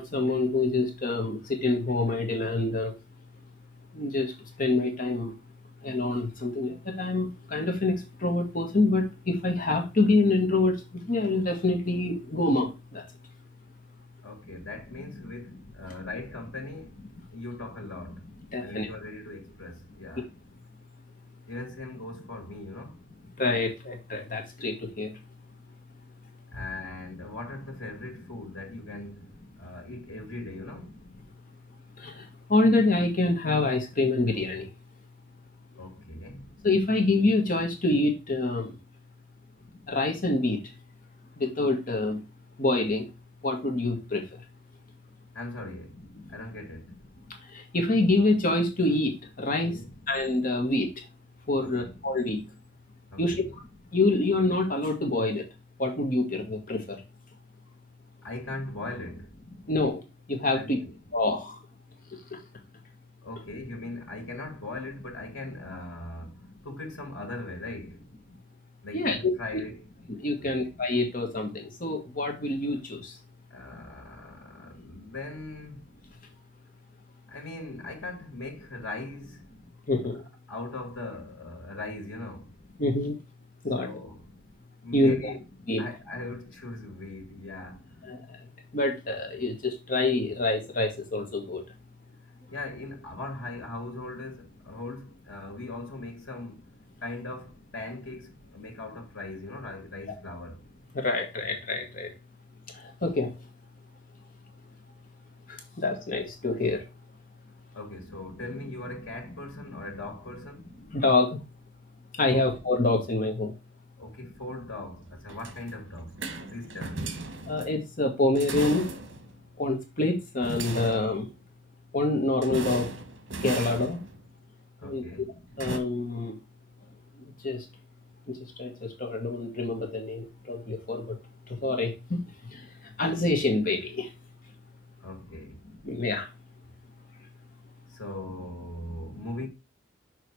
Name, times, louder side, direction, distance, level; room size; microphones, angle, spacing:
voice 1, 0.0-2.9 3.9-4.3 4.6-5.3 5.8-10.7 11.1-13.0 18.5-18.9 23.4-25.1 32.5-34.7 36.6-38.7 39.9-40.6 41.4-42.2 42.6-43.0 43.4-44.2 47.7-49.1 49.4-49.7 50.1-50.9 51.5-52.4 53.2-53.4 53.9-55.4 55.8-56.8 59.7-60.0 60.3-60.8 61.1-61.5 68.9-69.3 70.2-73.0 79.9-80.2 82.8-83.1 83.6-83.9 84.9-85.3 85.7-85.8 88.0-88.2 88.7-91.6 101.0-102.1 103.0-103.3 105.8-106.8 110.9-111.4 112.2-113.5 117.5-118.8 119.6-121.2 121.9-122.9 123.4-124.0 124.8-125.0 125.6-126.3 127.4-127.6 128.6-128.7 129.0-131.2 131.6-132.2 133.0-134.1 135.8-136.2, left 2 dB, 45° left, 1.6 m, -26 dB
voice 2, 14.2-16.9 17.3-18.2 18.6-20.3 21.5-23.0 26.5-30.9 35.8-36.5 45.3-46.0 46.3-47.0 49.6-49.9 51.6-52.0 53.1-53.5 58.2-59.4 60.5-60.9 63.2-66.4 66.6-68.1 68.8-69.9 70.4-70.7 73.5-75.9 77.3-79.4 80.5-82.6 83.8-84.2 84.8-85.4 85.8-87.9 92.5-96.7 97.0-100.6 105.7-105.8 107.7-110.7 112.3-112.5 114.0-116.2 116.5-117.2 124.8-125.3 135.0-135.6 137.9-139.5, left 2 dB, 80° left, 2.2 m, -40 dB
sound 1, 115.3-117.7 118.4-119.3 120.4-121.3 122.4-124.2 125.6-125.8, right 2 dB, 70° right, 1.3 m, -36 dB
6.5 x 4.6 x 4.6 m
head